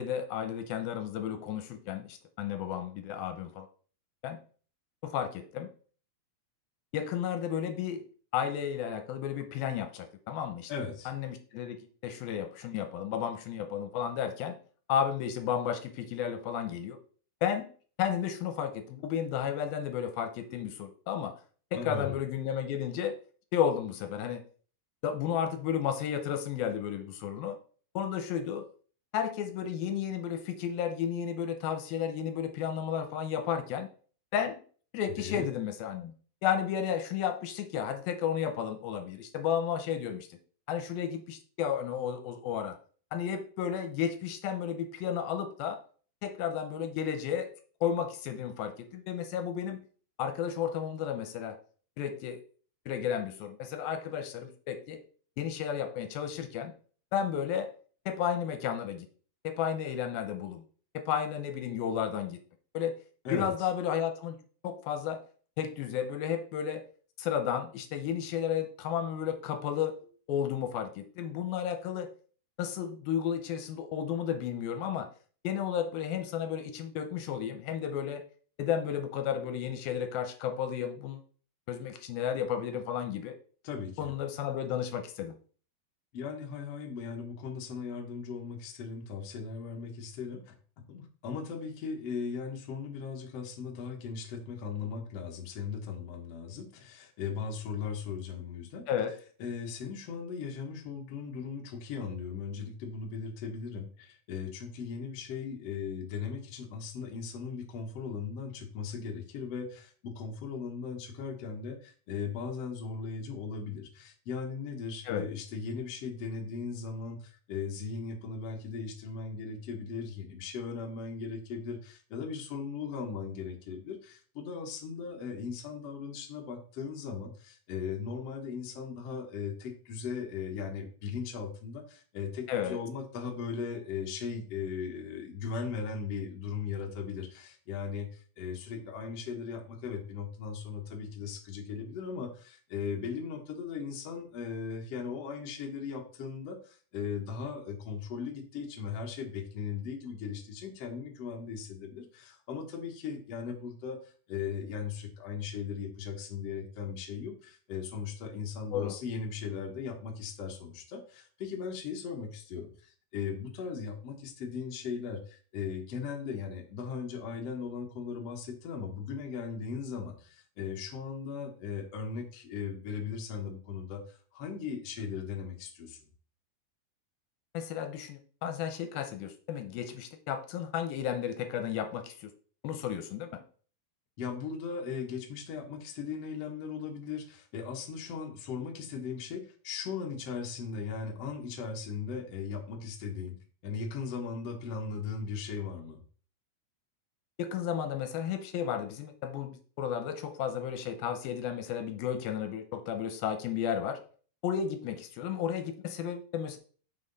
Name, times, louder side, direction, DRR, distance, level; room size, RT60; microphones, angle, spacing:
voice 1, 0.0-3.7 4.2-4.4 5.0-5.7 6.9-8.0 8.3-10.7 11.1-14.6 14.9-17.0 17.4-17.7 18.0-21.4 21.7-23.2 23.5-24.4 25.0-27.6 28.0-28.7 29.1-33.9 34.3-34.6 34.9-36.1 36.4-40.4 40.7-42.8 43.1-45.8 46.2-47.5 47.8-49.8 50.2-51.6 52.0-52.4 52.9-55.0 55.4-56.7 57.1-57.7 58.1-59.1 59.4-60.6 60.9-62.4 62.7-62.9 63.3-64.4 64.6-65.2 65.6-66.8 67.2-69.9 70.3-72.1 72.6-75.1 75.4-78.2 78.6-81.2 81.7-83.4 84.0-85.3 98.9-99.1 115.1-115.3 132.5-132.8 158.7-159.0 177.5-182.3 182.6-183.4 197.4-204.0 204.4-206.6, left 9 dB, 80° left, 8 dB, 2.5 m, -33 dB
voice 2, 10.7-11.1 21.7-22.2 35.1-35.5 63.2-63.7 83.6-84.1 86.1-90.5 90.9-98.8 99.4-176.0 184.2-193.3 193.6-196.0, left 6 dB, 60° left, 2 dB, 1.7 m, -38 dB
6.3 x 5.7 x 4.0 m, 0.42 s
omnidirectional pair, 4.3 m